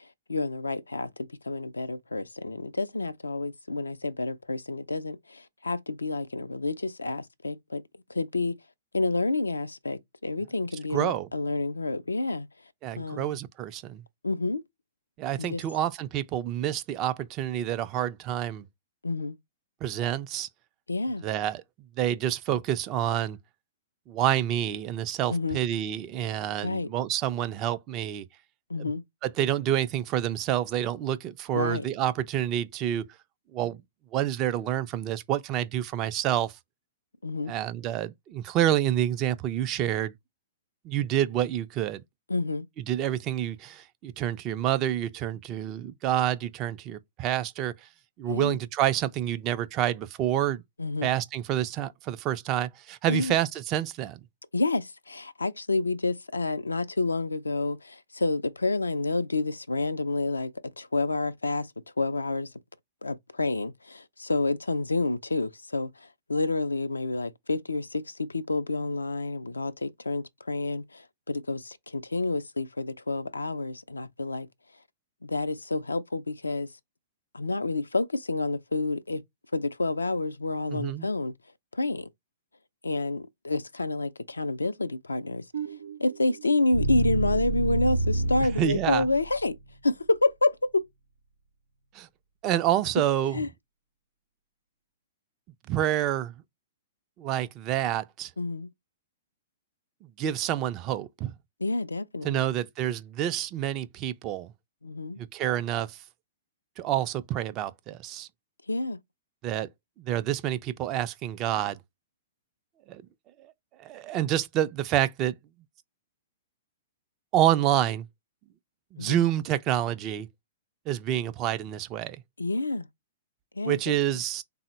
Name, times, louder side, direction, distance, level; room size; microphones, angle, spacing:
voice 1, 0.3-7.8 8.1-8.6 8.9-12.5 13.0-13.3 14.2-14.6 15.4-15.6 19.0-19.4 20.9-21.3 25.3-25.6 26.6-26.9 28.7-29.0 31.5-31.9 37.2-37.5 42.3-42.7 48.3-48.6 50.8-51.1 53.1-53.4 54.5-61.7 62.0-62.5 63.0-74.5 75.2-76.7 77.3-79.2 79.5-81.3 81.7-82.1 82.8-85.5 86.0-89.6 89.8-90.9 93.3-93.5 98.4-98.7 101.6-102.4 104.8-105.2 108.7-109.0 119.0-119.2 122.4-122.9 123.6-124.0, left 2 dB, 80° left, 0.4 m, -29 dB
voice 2, 10.9-11.3 12.8-14.0 15.2-18.7 19.8-20.5 21.2-21.6 22.0-23.4 24.1-28.2 28.8-28.9 29.2-33.1 33.5-33.8 34.1-36.6 37.5-40.1 40.8-42.0 42.9-47.7 48.2-50.6 51.0-54.2 80.7-81.1 88.6-89.1 91.9-92.1 92.4-93.4 95.7-96.3 97.2-98.3 100.2-101.3 102.2-104.5 105.2-106.0 106.8-108.3 109.4-109.7 110.0-111.8 112.9-113.0 113.8-115.3 117.3-118.1 118.9-120.3 120.9-122.2 123.6-124.4, right 12 dB, 30° right, 0.4 m, -28 dB
Synthesized horn, 85.5-89.6, right 2 dB, 75° right, 0.6 m, -29 dB
3.8 x 2.0 x 4.2 m
figure-of-eight pair, 110°, 0 cm